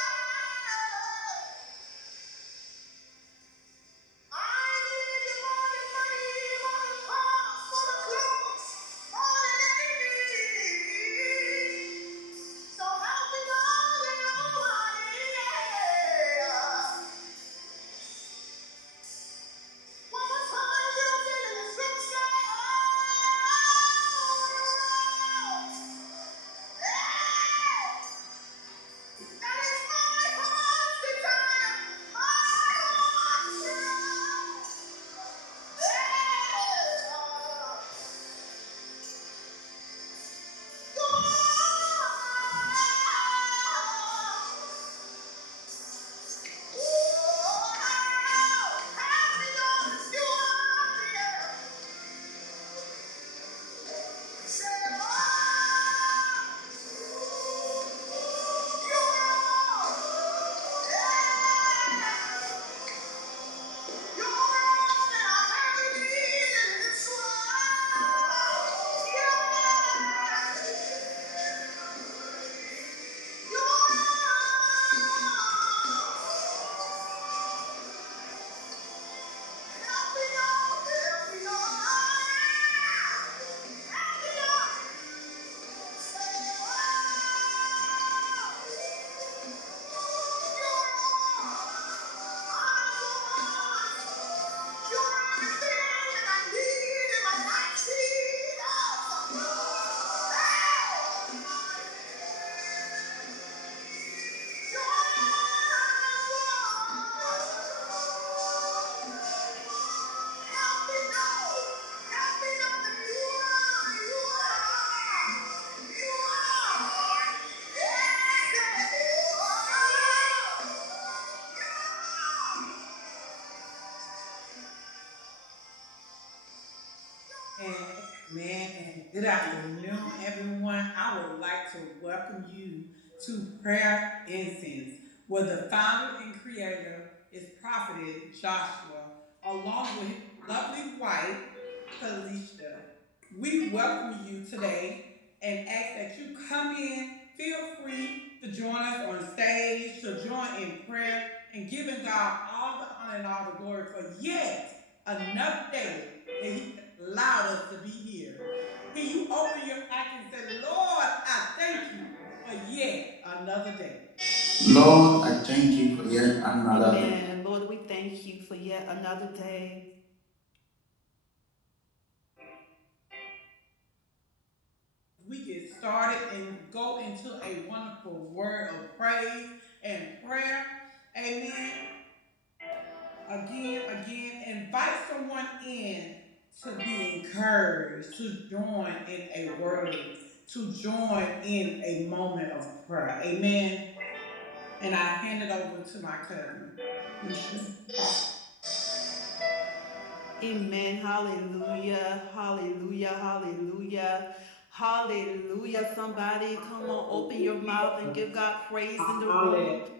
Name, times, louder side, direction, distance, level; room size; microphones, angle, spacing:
voice 1, 0.0-3.0 4.3-128.7 129.9-130.2 133.1-133.4 139.4-139.7 140.4-140.6 141.6-142.0 142.7-142.8 144.6-144.7 147.9-148.1 150.1-150.3 151.0-151.1 155.2-155.3 155.8-155.9 156.3-156.6 158.4-159.2 159.4-159.5 162.1-162.7 164.2-167.1 172.4-172.5 173.1-173.3 175.7-175.8 181.5-181.9 182.6-184.0 186.6-187.1 189.5-189.9 194.0-195.0 196.8-197.5 197.9-198.2 198.6-200.6 201.6-201.8 205.7-205.9 206.8-207.0, equal, 5° left, 1.0 m, -29 dB
voice 2, 127.6-127.9 128.3-132.9 133.2-134.9 135.3-137.0 137.3-139.1 139.4-140.1 140.5-141.4 142.0-142.8 143.3-145.0 145.4-147.1 147.4-148.1 148.4-151.2 151.5-154.6 155.1-156.1 156.4-156.6 157.0-158.4 158.9-162.0 162.4-163.9 175.2-180.6 181.1-181.8 183.3-186.1 186.6-190.1 190.5-193.8 194.8-196.7 197.2-197.7 198.0-198.1 206.9-207.8 208.0-208.1 209.3-209.7, left 2 dB, 35° left, 0.6 m, -32 dB
voice 3, 166.7-169.8 200.4-209.8, left 4 dB, 80° left, 0.4 m, -32 dB
5.4 x 4.0 x 2.3 m
head